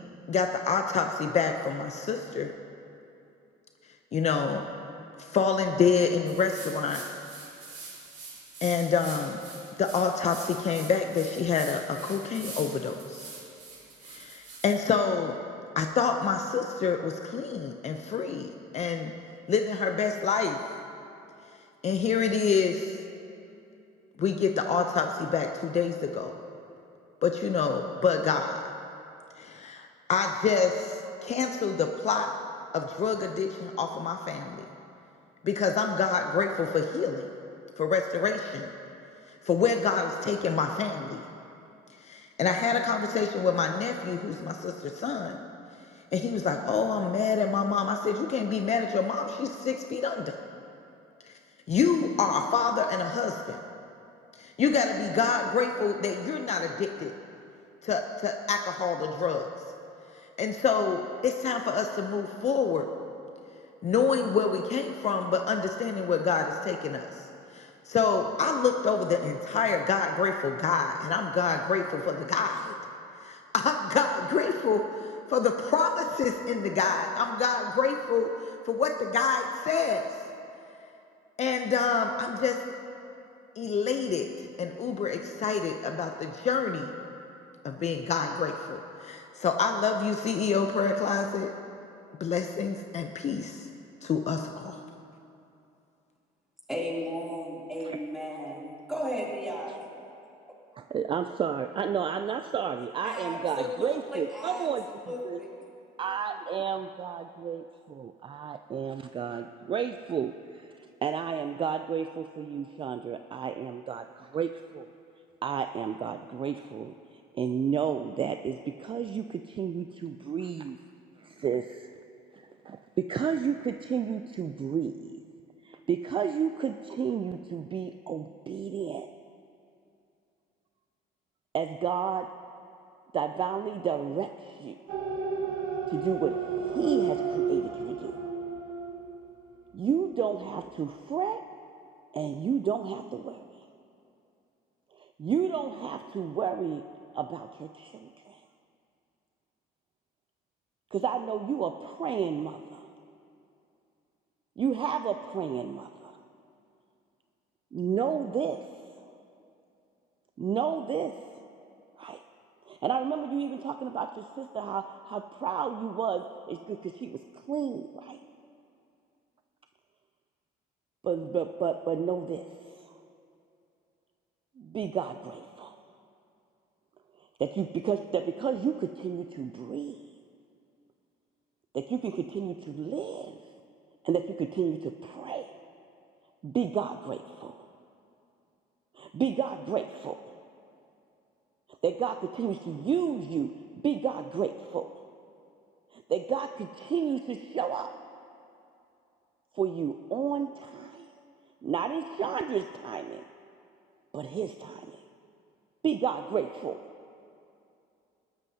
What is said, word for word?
got the autopsy back from my sister, you know, falling dead in the restaurant. And um, the autopsy came back that she had a, a cocaine overdose. And so I thought my sister was clean and free and living her best life. And here it is, we get the autopsy back two days ago. But you know, but God. I just canceled the plot of drug addiction off of my family because I'm God grateful for healing, for restoration, for where God is taking my family. And I had a conversation with my nephew, who's my sister's son, and he was like, oh, I'm mad at my mom. I said, you can't be mad at your mom. She's six feet under. You are a father and a husband. You got to be God grateful that you're not addicted to, to alcohol or drugs. And so it's time for us to move forward, knowing where we came from, but understanding where God is taking us. So I looked over the entire God grateful guide, and I'm God grateful for the guide. I'm God grateful for the promises in the guide. I'm God grateful for what the guide says. And um, I'm just elated and uber excited about the journey of being God grateful. So I love you, C E O Prayer Closet. Blessings and peace to us all. Amen. Amen. Go ahead, Leon. I'm sorry. I no, I'm not sorry. I am God grateful. Come on, Jesus. I am God grateful. I am God grateful. And I am God grateful for you, Chandra. I am God grateful. I am God grateful. And know that is because you continue to breathe, sis. Because you continue to breathe. Because you continue to be obedient. As God divinely directs you to do what He has created you to do. You don't have to fret and you don't have to worry. You don't have to worry about your children. Because I know you are a praying mother. You have a praying mother. Know this. Know this. Right? And I remember you even talking about your sister, how, how proud you was because she was clean, right? But, but, but, but know this. Be God grateful. That you, because, that because you continue to breathe, that you can continue to live, and that you continue to pray. Be God grateful. Be God grateful. That God continues to use you. Be God grateful. That God continues to show up for you on time. Not in Chandra's timing, but His timing. Be God grateful.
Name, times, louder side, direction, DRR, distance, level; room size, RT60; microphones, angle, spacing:
voice 1, 0.3-2.5 4.1-4.6 5.2-7.0 8.6-9.4 9.8-13.3 14.1-15.3 15.8-19.1 19.5-20.6 21.8-23.0 24.2-26.3 27.2-28.6 29.4-32.3 32.7-34.6 35.4-37.3 37.8-38.7 39.4-41.2 42.0-45.4 46.1-50.4 51.7-53.6 54.4-57.1 57.8-59.5 60.4-62.8 63.8-67.3 67.5-72.7 73.2-80.1 81.4-82.6 83.6-84.3 84.6-86.9 87.6-91.5 92.2-93.7 94.0-94.8, left 6 dB, 40° left, 6 dB, 0.6 m, -27 dB
sound 1, 6.3-14.9, right 4 dB, 45° right, 3.1 m, -44 dB
voice 2, 96.7-99.8 103.0-105.6, equal, 5° right, -5 dB, 2.9 m, -35 dB
voice 3, 100.7-104.9 105.2-105.4 106.0-114.9 115.4-116.9 117.3-120.8 121.2-121.9 122.3-125.1 125.6-129.1 131.5-132.3 133.1-134.8 135.9-138.1 139.7-141.4 142.1-143.5 145.0-146.8 147.1-148.4 150.9-152.9 154.6-156.1 157.7-158.7 160.4-161.1 162.0-162.2 162.7-167.2 167.5-168.2 171.0-172.5 174.6-175.8 177.4-180.0 181.7-183.4 184.0-185.5 186.4-187.7 189.0-190.2 191.8-193.5 193.8-194.9 195.9-197.9 199.5-201.1 201.6-203.2 204.1-205.0 205.8-206.8, right 7 dB, 30° right, 9 dB, 0.3 m, -32 dB
sound 2, 134.9-139.3 139.7-139.8, right 6 dB, 80° right, 1.2 m, -31 dB
20.0 x 13.0 x 2.8 m, 2.7 s
cardioid pair, 110°, 17 cm